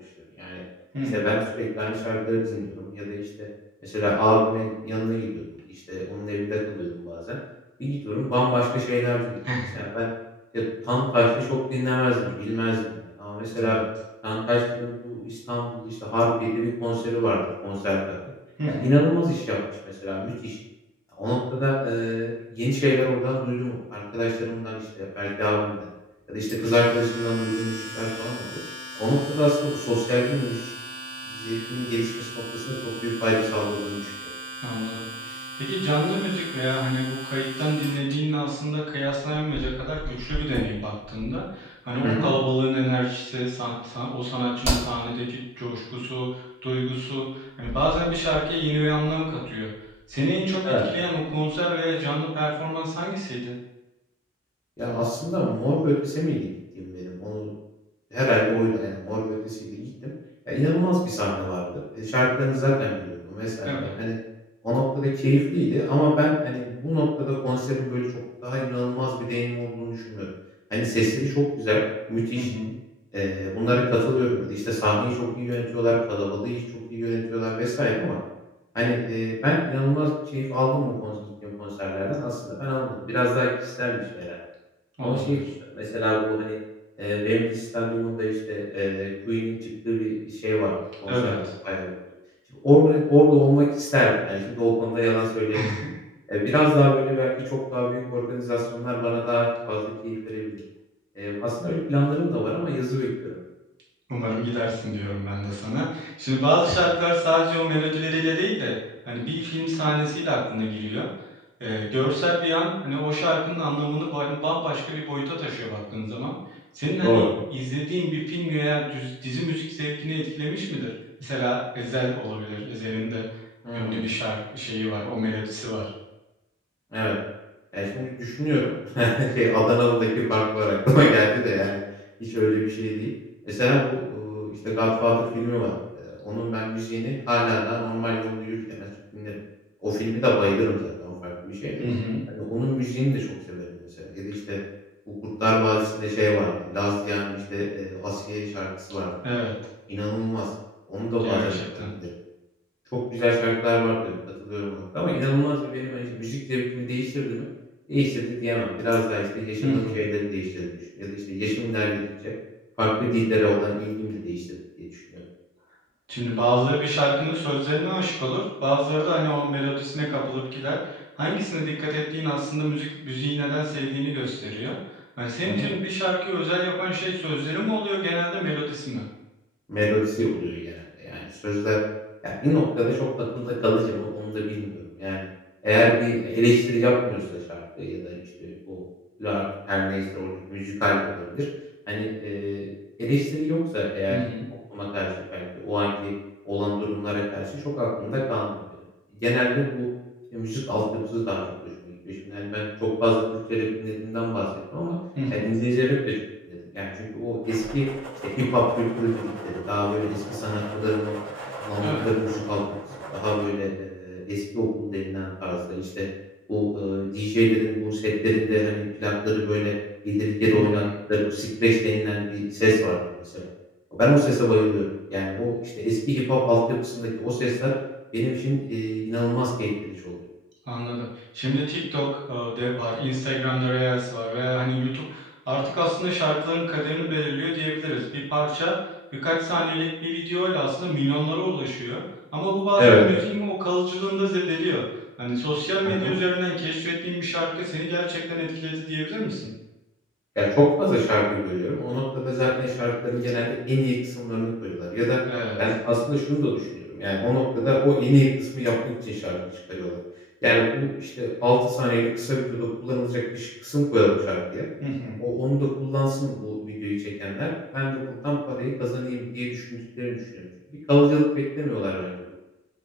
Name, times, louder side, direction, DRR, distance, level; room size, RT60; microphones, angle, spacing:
voice 1, 1.1-3.5 3.8-5.4 5.9-7.4 7.8-9.4 9.7-10.1 10.5-13.8 14.2-18.2 18.7-19.6 20.0-20.6 21.2-25.9 26.3-28.6 28.9-30.7 31.3-34.1 42.0-42.3 50.6-50.8 54.8-56.5 56.7-57.5 58.1-60.1 60.5-64.1 64.6-68.1 68.4-70.3 70.7-71.8 72.1-72.5 73.1-76.6 76.9-78.2 78.7-84.4 85.0-85.4 85.7-86.6 87.0-89.5 89.8-91.9 92.6-95.7 96.3-100.6 101.1-103.4 117.0-117.3 123.6-124.0 126.9-127.1 127.7-131.8 132.2-133.1 133.4-139.3 139.8-141.9 142.3-144.6 145.4-149.1 149.9-150.5 150.9-152.1 152.9-157.5 157.9-162.3 162.8-164.6 165.1-165.2 175.4-175.7 179.7-181.8 182.2-185.3 185.6-188.8 189.2-191.5 191.9-192.7 193.0-194.2 194.7-196.1 196.4-198.6 199.2-199.9 200.3-201.4 201.8-203.2 203.5-204.4 204.7-205.0 205.3-206.1 206.4-207.9 208.4-211.1 211.6-212.6 213.1-216.0 216.5-219.7 220.0-220.8 221.1-223.4 223.9-227.7 228.1-230.1 242.7-243.0 245.8-246.1 250.4-255.2 255.6-259.3 259.7-260.0 260.4-264.7 265.2-266.9 267.2-270.5 270.9-272.1, equal, 15° left, -8 dB, 0.6 m, -25 dB
voice 2, 9.4-9.8 13.5-13.8 18.6-18.9 34.6-49.7 50.1-53.6 63.6-63.9 72.4-72.7 85.0-85.4 91.1-91.5 95.5-96.0 104.1-108.8 109.0-111.1 111.6-120.9 121.2-123.4 123.7-125.9 141.8-142.2 149.2-149.5 151.2-151.9 159.6-160.0 166.1-179.0 194.1-194.4 205.2-205.5 211.8-212.0 220.5-220.9 230.7-242.0 242.3-249.4 255.3-255.6 264.8-265.2, equal, 60° right, -6 dB, 0.9 m, -26 dB
Domestic sounds home sounds, 26.5-38.1, right 1 dB, 10° right, 1.0 m, -37 dB
sound 1, 39.5-41.5 44.6-45.0 47.6-50.5 51.1-51.6, equal, 35° right, 0.8 m, -33 dB
sound 2, 207.4-213.5, right 2 dB, 85° right, 0.5 m, -37 dB
2.4 x 2.3 x 2.2 m, 0.94 s
head